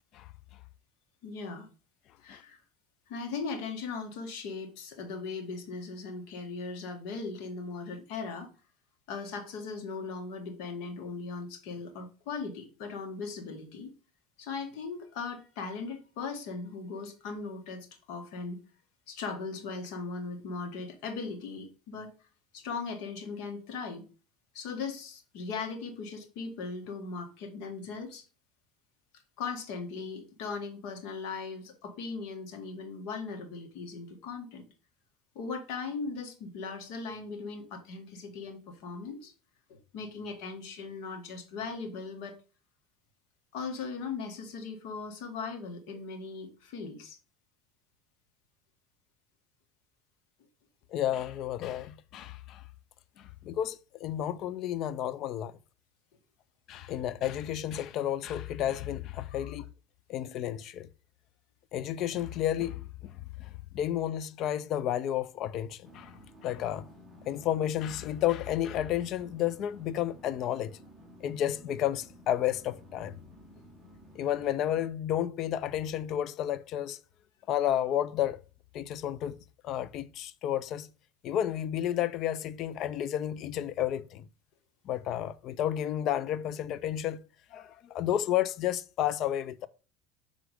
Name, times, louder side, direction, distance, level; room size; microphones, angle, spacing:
voice 1, 1.2-1.7 2.2-2.6 3.1-8.5 9.1-13.9 14.4-18.6 19.1-22.1 22.5-24.0 24.5-28.2 29.4-34.6 35.3-39.3 39.7-42.3 43.5-47.2 59.3-59.5, left 4 dB, 70° left, 1.6 m, -38 dB
voice 2, 50.9-52.6 53.2-55.5 56.7-59.7 60.1-60.9 61.7-66.1 66.4-66.9 67.3-70.8 71.2-73.1 74.1-77.0 77.5-78.4 78.7-79.4 79.6-80.9 81.2-84.2 84.9-87.2 87.5-89.7, left 11 dB, 50° left, 0.4 m, -31 dB
sound 1, 65.8-74.9, equal, ahead, 1.4 m, -54 dB
6.2 x 3.7 x 4.8 m
supercardioid pair, 125°, 0 cm